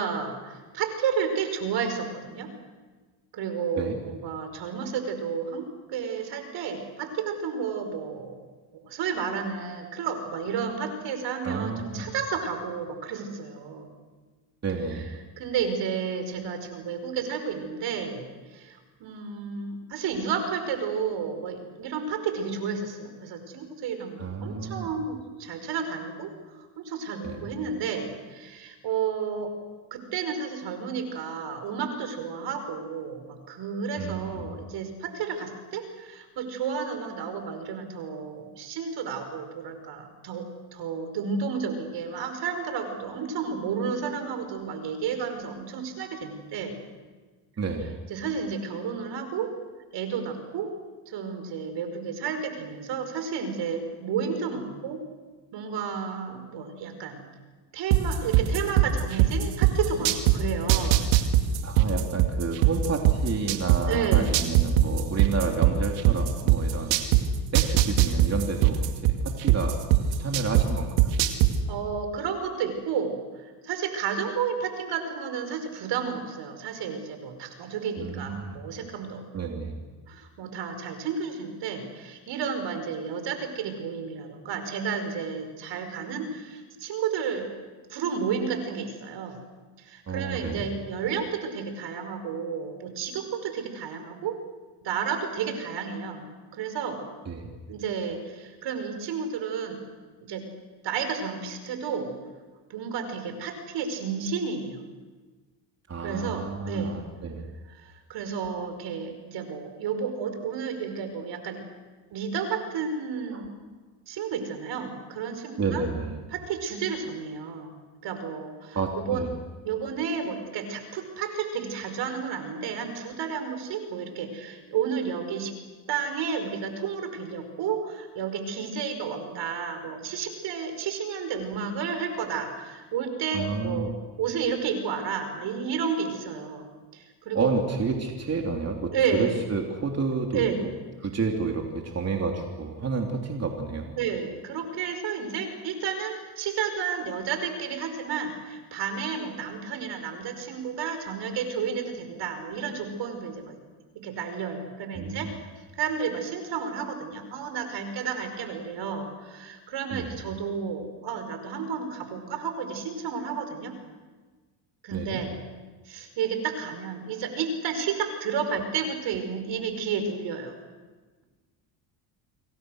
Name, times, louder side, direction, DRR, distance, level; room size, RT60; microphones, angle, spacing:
voice 1, 0.0-2.5 3.3-8.4 8.7-13.9 15.4-29.5 29.9-46.7 48.1-49.5 49.9-50.7 51.1-55.0 55.5-57.3 57.7-61.0 63.9-64.3 71.7-79.8 80.1-87.5 87.9-89.4 89.8-94.4 94.8-96.3 96.5-97.0 97.7-99.8 100.2-100.4 100.8-102.1 102.7-104.8 106.0-106.9 107.7-111.7 112.1-113.4 114.1-115.8 116.3-117.7 118.0-119.2 119.6-125.5 125.9-137.7 138.9-139.4 140.3-140.5 144.0-153.6 154.0-155.3 155.8-163.8 164.8-165.3 165.9-170.6, right 6 dB, 60° right, 7 dB, 5.3 m, -31 dB
voice 2, 11.4-12.1 14.6-15.1 24.2-24.9 27.2-27.5 34.0-34.4 47.6-47.9 61.6-67.0 67.5-69.8 70.0-71.1 78.0-78.6 79.3-79.7 90.1-90.7 97.2-97.5 105.9-107.4 113.3-113.5 115.6-116.2 118.7-119.3 133.3-133.9 137.3-140.5 141.0-143.9 154.9-155.4 159.9-160.1 164.9-165.2, right 4 dB, 30° right, 2 dB, 3.4 m, -30 dB
sound 1, 57.9-60.4 60.7-63.8 64.1-67.2 67.5-70.6 71.0-71.5, right 16 dB, 80° right, 2.5 m, -19 dB
28.0 x 23.5 x 6.5 m, 1.3 s
supercardioid pair, 90°, 48 cm